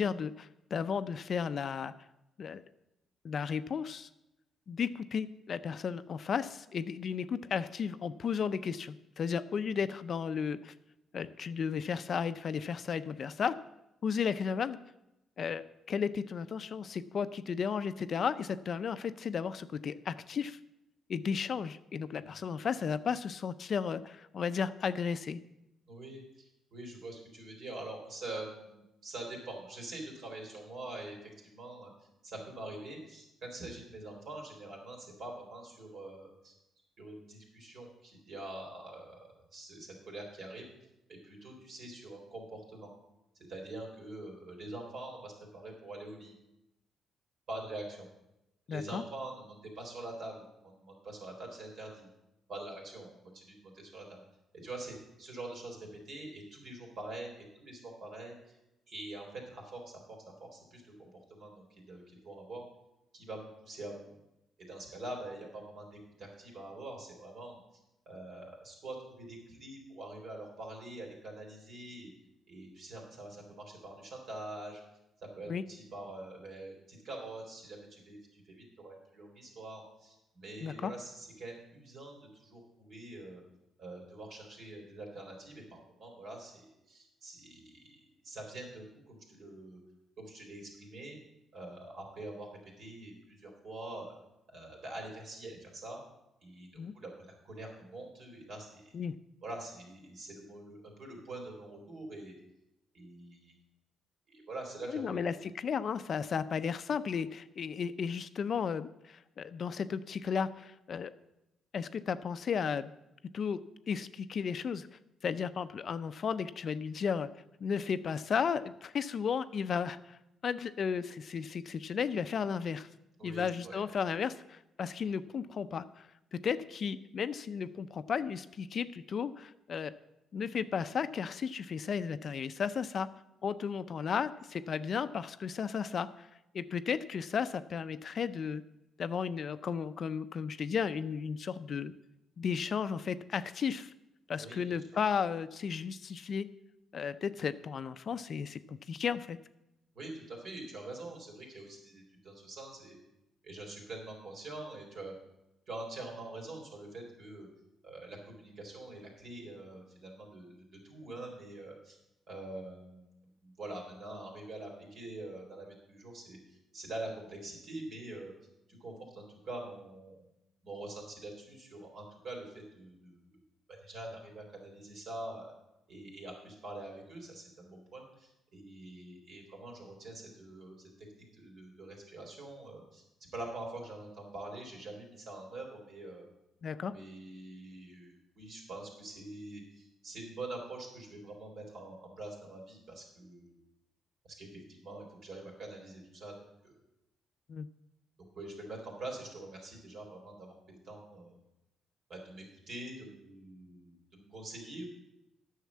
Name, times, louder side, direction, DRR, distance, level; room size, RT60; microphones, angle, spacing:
voice 1, 0.0-1.9 2.4-2.6 3.2-4.1 4.7-10.7 11.1-13.6 14.0-14.8 15.4-20.6 21.1-25.4 48.7-49.0 75.5-75.6 80.6-80.9 96.7-96.9 98.9-99.2 104.9-111.1 111.7-112.9 113.3-113.6 113.9-114.9 115.2-117.3 117.6-120.2 120.4-122.9 123.2-126.1 126.3-130.0 130.3-133.1 133.4-136.3 136.5-138.6 139.0-141.9 142.4-143.9 144.3-146.5 146.9-149.4 186.6-186.9 197.5-197.7, left 6 dB, 55° left, 13 dB, 0.5 m, -34 dB
voice 2, 25.9-31.9 32.2-36.6 37.0-40.7 41.2-42.9 43.5-46.3 47.5-48.1 48.7-52.1 52.5-54.2 54.6-58.6 58.9-60.0 60.4-62.6 63.1-64.2 64.6-67.6 68.1-72.1 72.5-74.8 75.2-83.4 83.8-88.0 88.2-89.8 90.2-91.2 91.5-94.2 94.5-96.0 96.4-98.9 99.4-102.3 102.9-103.6 104.3-105.3 123.2-123.8 144.4-144.8 149.9-153.0 153.4-155.1 155.7-157.5 157.8-162.0 162.3-163.0 163.4-168.3 168.7-170.2 170.6-173.2 173.8-175.5 175.9-183.0 183.3-186.3 186.9-193.5 194.2-196.3 196.6-196.8 198.3-201.4 202.1-204.9, right 2 dB, 65° right, 1 dB, 3.6 m, -45 dB
9.3 x 6.5 x 7.2 m, 0.91 s
cardioid pair, 90°, 0 cm